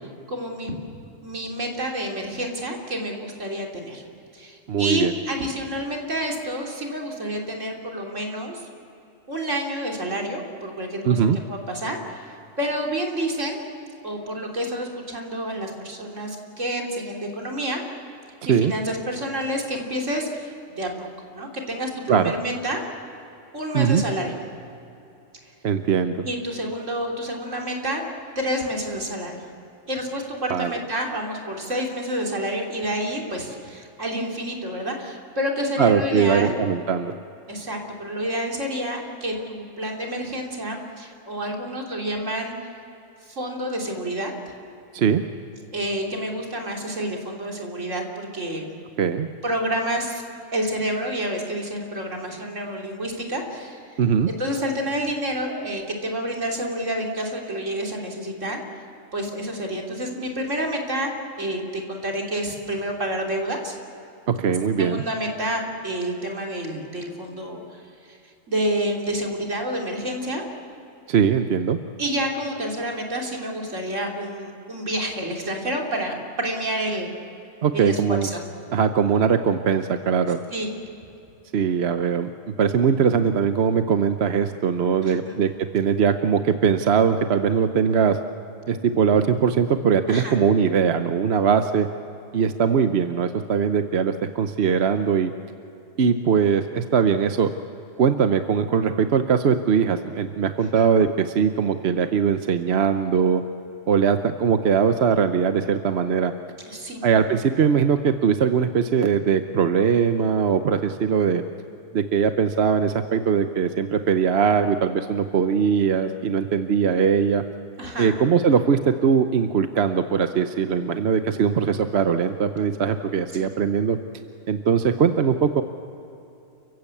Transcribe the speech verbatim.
como mi mi meta de emergencia que me gustaría tener. Muy Y bien. adicionalmente a esto, sí me gustaría tener por lo menos un año de salario, por cualquier cosa que Ujú. pueda pasar, pero bien dicen, o por lo que he estado escuchando a las personas que enseñan de economía y Sí, finanzas personales, que empieces de a poco, ¿no? Que tengas tu primer claro. meta, un mes de Ujú. salario, Entiendo. y tu segundo tu segunda meta, tres meses de salario. Y después tu cuarta Vale. meta, vamos por seis meses de salario, y de ahí, pues, al infinito, ¿verdad? Pero que sería Claro, lo sí, vayas ideal. aumentando. Exacto, pero lo ideal sería que tu plan de emergencia, o algunos lo llaman fondo de seguridad, Sí, eh, que me gusta más es el de fondo de seguridad, porque okey. programas el cerebro, ya ves que dicen programación neurolingüística. Ujú. Entonces, al tener el dinero, eh, que te va a brindar seguridad en caso de que lo llegues a necesitar, pues eso sería. Entonces, mi primera meta, eh, te contaré que es primero pagar deudas. Okey, muy bien. Segunda meta, el tema del del fondo de de seguridad o de emergencia. Sí, entiendo. Y ya como tercera meta, sí me gustaría un un viaje al extranjero para premiar el el Okey, como un esfuerzo. ajá, como una recompensa, claro. Sí, Sí, ya veo. Me parece muy interesante también cómo me comentas esto, ¿no? De de que tienes ya como que pensado, que tal vez no lo tengas estipulado al cien por ciento, pero ya tienes como una idea, ¿no? Una base, y está muy bien, ¿no? Eso está bien de que ya lo estés considerando y y pues está bien eso. Cuéntame, con con respecto al caso de tu hija, me me has contado de que sí, como que le has ido enseñando o le has da como que dado esa realidad de cierta manera. Eh, al sí. principio me imagino que tuviste alguna especie de de problema, o por así decirlo, de de que ella pensaba en ese aspecto de que siempre pedía algo y tal vez tú no podías y no entendía ella. Eh, Ajá. ¿cómo se lo fuiste tú inculcando, por así decirlo? Imagino de que ha sido un proceso, claro, lento de aprendizaje porque ella sigue aprendiendo. Entonces, cuéntame un poco.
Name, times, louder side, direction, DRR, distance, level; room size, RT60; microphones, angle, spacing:
voice 1, 0.3-0.7 1.2-4.0 4.3-8.6 9.3-11.2 11.5-13.6 14.0-17.8 18.4-22.8 23.5-24.4 26.2-28.0 28.3-29.5 29.9-36.6 37.5-42.6 43.3-44.5 45.7-48.7 49.4-50.2 50.5-53.9 54.3-58.8 59.1-61.1 61.4-63.8 64.8-67.8 68.1-68.2 68.5-70.4 72.0-77.1 77.7-78.4 80.5-80.7 85.0-85.4 90.1-90.4 100.7-100.9 106.7-107.0 117.8-118.2 123.4-123.5, right 1 dB, 75° right, 0 dB, 3.4 m, -29 dB
voice 2, 4.7-5.1 11.0-11.4 18.5-18.7 22.1-22.3 23.7-24.0 25.6-26.3 30.5-30.7 35.8-37.1 44.9-45.2 49.0-49.3 54.0-54.3 64.3-65.0 71.1-71.8 77.6-78.3 78.7-80.4 81.5-88.2 88.7-91.9 92.3-95.3 96.0-97.5 98.0-103.4 103.9-106.3 107.0-111.4 111.9-117.4 118.0-124.0 124.5-125.6, right 6 dB, 60° right, 8 dB, 1.0 m, -21 dB
29.5 x 15.5 x 8.4 m, 2.8 s
omnidirectional pair, 1.3 m